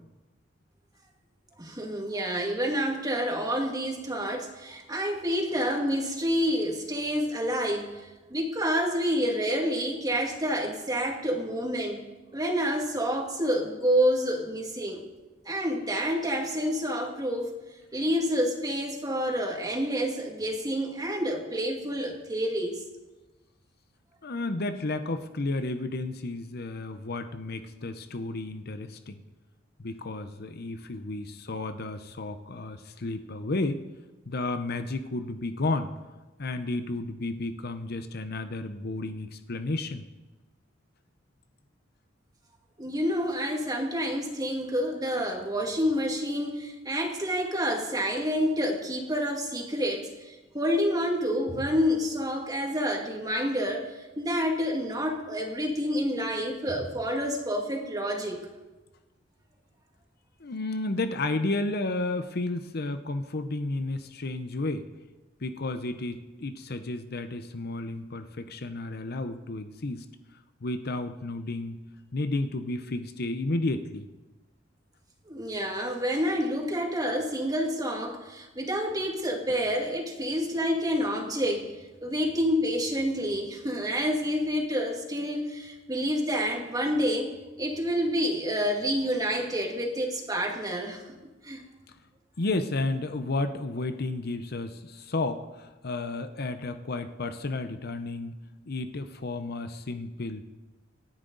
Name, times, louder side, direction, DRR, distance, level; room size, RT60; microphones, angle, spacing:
voice 1, 1.6-12.0 12.3-15.0 15.5-17.5 17.9-22.8 42.8-58.4 75.3-81.7 82.0-91.0 91.4-91.6, equal, 20° right, 1 dB, 2.2 m, -28 dB
voice 2, 24.2-29.2 29.8-33.8 34.3-35.9 36.4-40.1 60.4-64.9 65.4-70.1 70.6-71.8 72.1-74.1 79.5-79.6 92.4-98.3 98.7-100.5, left 2 dB, 55° left, 9 dB, 0.8 m, -32 dB
26.5 x 10.0 x 4.0 m, 1.2 s
head